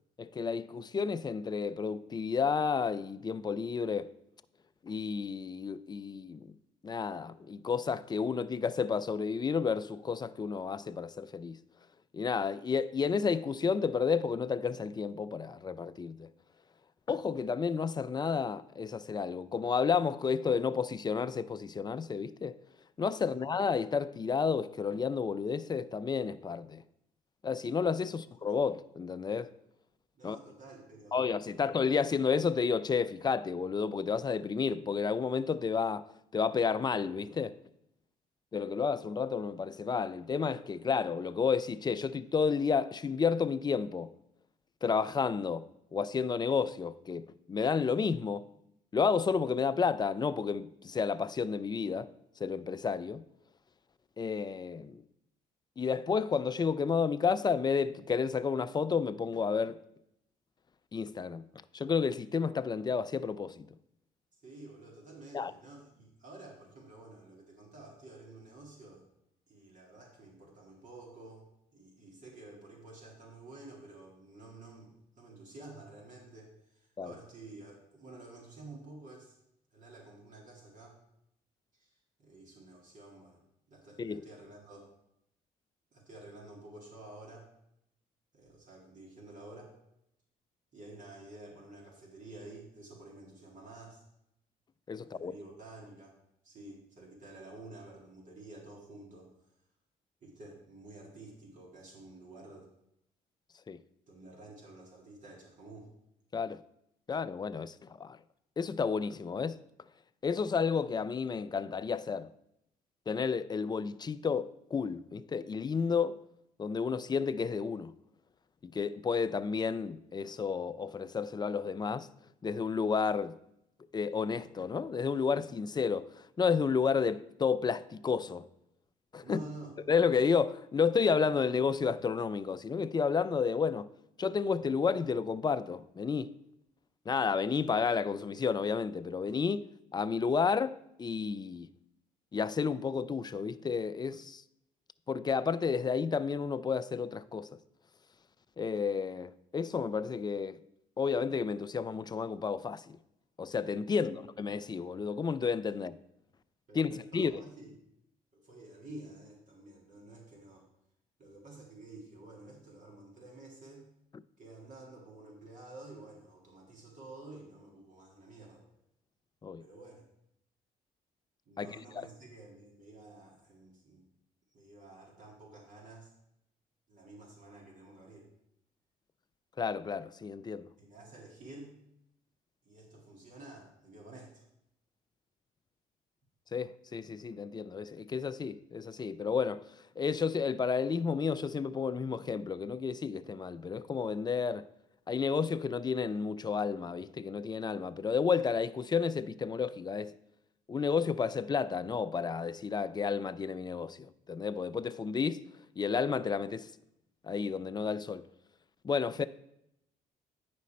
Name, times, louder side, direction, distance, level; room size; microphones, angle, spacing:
voice 1, 0.2-4.1 4.8-6.6 6.8-11.6 12.1-16.3 17.1-22.6 23.0-26.8 27.4-29.5 30.2-30.4 31.1-36.1 36.3-37.6 38.5-44.1 44.8-48.5 48.9-52.1 52.4-53.2 54.2-55.0 55.8-59.8 60.9-61.5 61.7-63.7 65.3-65.5 77.0-77.1 84.0-84.2 94.9-95.3 103.7-103.8 106.3-106.6 107.1-108.2 108.6-109.6 110.2-112.3 113.1-116.2 116.6-117.9 118.6-122.1 122.4-123.4 123.9-128.5 129.1-129.4 129.9-133.9 134.2-136.3 137.1-139.7 139.9-141.7 142.3-144.4 145.1-147.5 148.6-150.6 151.0-153.0 153.4-156.0 156.7-157.4 169.4-169.6 171.6-171.7 172.0-172.1 179.6-180.7 186.5-189.7 190.0-194.7 195.1-200.1 200.7-205.5 205.8-206.7 207.3-208.3 208.8-209.2, left 5 dB, 25° left, 0.4 m, -31 dB
voice 2, 30.1-31.2 31.5-31.7 64.3-69.1 69.5-71.5 71.7-79.4 79.7-81.0 81.7-84.9 85.9-87.5 88.3-89.8 90.7-94.0 95.0-96.2 96.4-99.3 100.2-102.7 104.1-105.9 129.2-129.7 154.0-154.2 156.7-157.8 158.3-160.7 161.2-163.9 164.4-168.6 169.6-170.0 171.5-174.0 174.5-176.1 176.9-178.3 180.8-181.7 182.6-184.4, right 2 dB, 50° right, 2.2 m, -51 dB
9.4 x 5.2 x 4.3 m
supercardioid pair, 70°, 17 cm